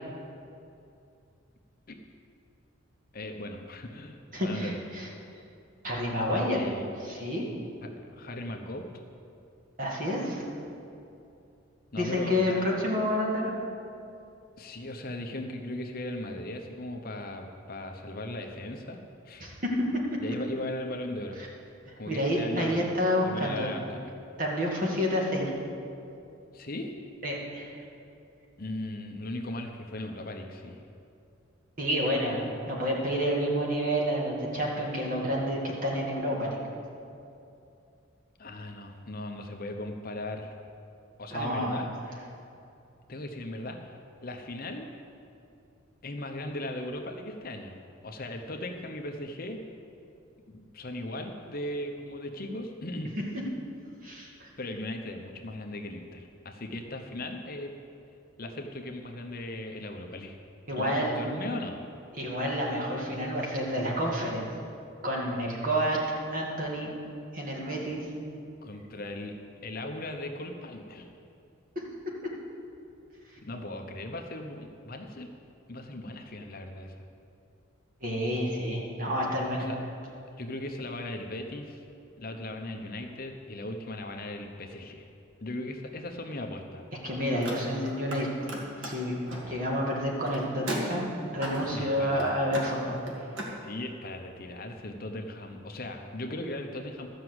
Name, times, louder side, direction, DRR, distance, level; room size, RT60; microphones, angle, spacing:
voice 1, 3.1-4.8 6.2-6.9 7.8-8.9 11.9-12.7 14.6-19.0 19.2-19.4 20.2-21.4 22.0-22.8 23.2-24.1 26.5-26.9 28.6-30.8 38.4-40.5 41.2-41.9 43.1-43.9 44.2-44.9 46.0-49.6 50.5-53.1 54.6-57.7 58.4-60.4 60.7-61.8 68.6-69.3 69.6-71.1 73.4-75.3 75.7-77.0 79.6-79.8 80.4-81.9 82.2-85.1 85.4-86.8 91.7-92.3 93.6-97.1, left 1 dB, 45° left, 4 dB, 0.9 m, -38 dB
voice 2, 4.3-5.1 5.8-6.7 7.0-7.5 9.8-10.4 12.0-13.5 19.4-20.2 21.4-21.5 22.1-23.7 24.4-25.5 27.2-27.8 31.8-36.6 41.3-41.8 54.0-54.5 60.7-61.1 62.2-64.5 65.0-66.0 66.3-66.9 67.3-68.1 71.8-72.3 78.0-79.7 87.0-88.3 88.8-91.1 91.3-93.0, equal, 40° right, -2 dB, 2.1 m, -29 dB
Car, 87.3-88.2 88.4-93.5, equal, 65° right, 1.8 m, -38 dB
13.5 x 6.0 x 7.9 m, 2.6 s
head